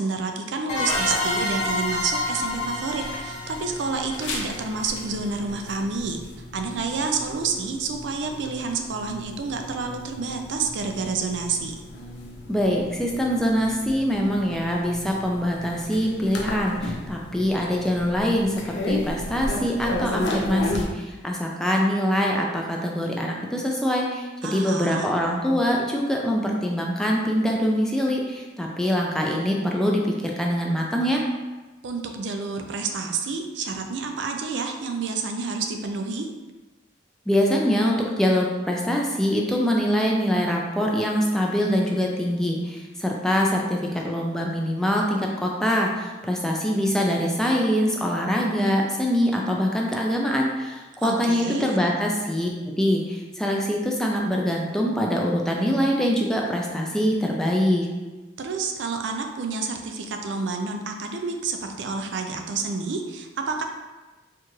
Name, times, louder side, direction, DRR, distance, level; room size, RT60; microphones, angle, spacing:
voice 1, 0.0-6.2 6.5-11.8 24.4-25.1 31.8-36.3 51.0-51.7 58.4-63.6, right 4 dB, 75° right, 4 dB, 0.4 m, -29 dB
sound 1, 0.7-5.2, left 1 dB, 40° left, 1.0 m, -29 dB
sound 2, 0.9-20.8, left 1 dB, 75° left, 0.6 m, -35 dB
voice 2, 12.5-31.2 37.3-52.5 52.8-57.9, equal, 5° left, -2 dB, 0.4 m, -24 dB
4.4 x 2.4 x 3.0 m, 1.2 s
head